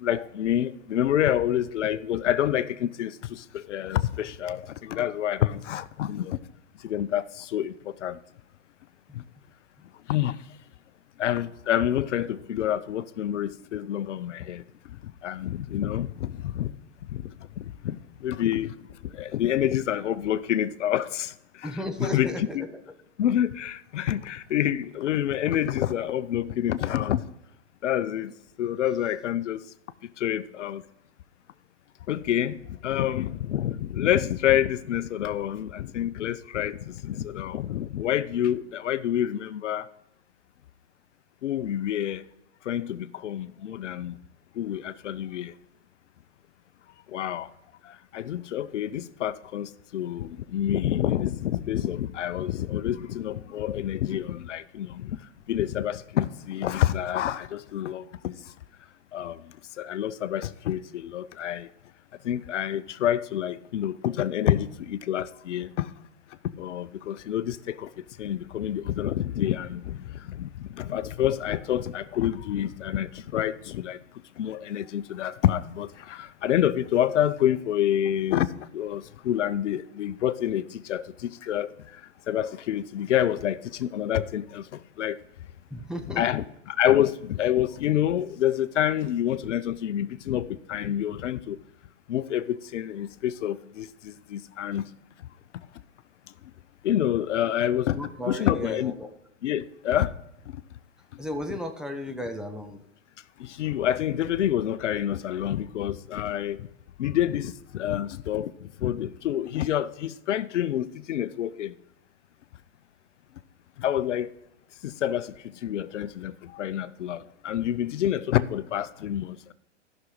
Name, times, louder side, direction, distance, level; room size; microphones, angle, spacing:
voice 1, 0.0-6.4 6.8-8.2 9.1-9.2 10.1-10.4 11.2-14.6 15.0-16.7 17.1-17.2 17.8-18.7 19.1-21.3 21.6-22.7 23.2-27.2 27.8-28.3 28.6-29.6 30.2-30.8 32.1-39.9 41.4-42.2 42.7-44.1 44.6-45.5 47.1-47.5 47.9-55.2 55.5-58.3 59.1-59.4 59.8-61.7 62.2-65.9 66.6-67.9 68.2-74.0 74.4-78.5 78.7-81.7 82.3-85.2 86.1-91.6 92.1-94.9 96.8-98.9 99.4-100.2 103.4-106.7 107.0-111.7 113.8-114.3 114.8-115.3 115.6-119.5, left 11 dB, 75° left, 0.7 m, -28 dB
voice 2, 21.6-22.7 85.7-86.2 97.9-99.1 101.2-102.8, left 1 dB, ahead, 0.7 m, -34 dB
14.5 x 6.1 x 4.0 m
hypercardioid pair, 130°, 36 cm